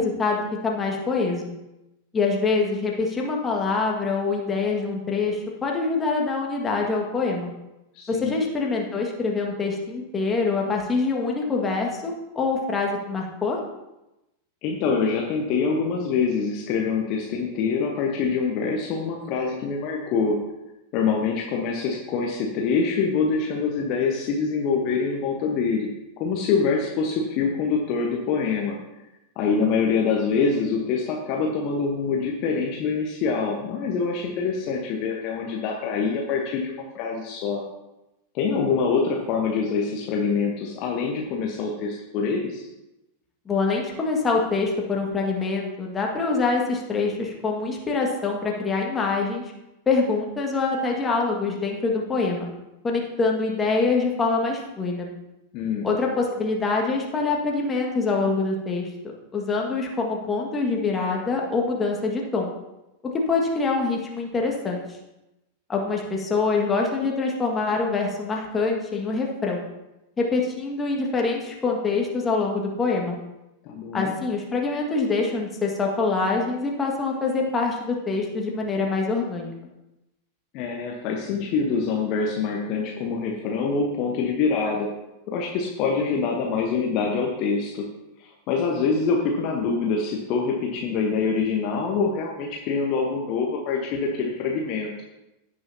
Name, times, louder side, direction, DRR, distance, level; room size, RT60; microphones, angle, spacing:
voice 1, 0.0-1.5 2.1-7.5 8.1-13.6 43.5-49.4 49.9-52.5 52.8-55.1 55.8-58.9 59.3-62.5 63.1-64.8 65.7-69.6 70.2-73.2 73.9-79.5, left 4 dB, 20° left, 0 dB, 1.8 m, -25 dB
voice 2, 7.9-8.4 14.6-20.4 20.9-25.9 26.2-28.8 29.4-37.6 38.3-42.7 55.5-55.9 73.7-74.2 80.5-84.9 85.3-87.9 88.2-94.9, left 5 dB, 40° left, 0 dB, 1.1 m, -25 dB
16.0 x 6.2 x 2.8 m, 0.94 s
figure-of-eight pair, 90°, 0 cm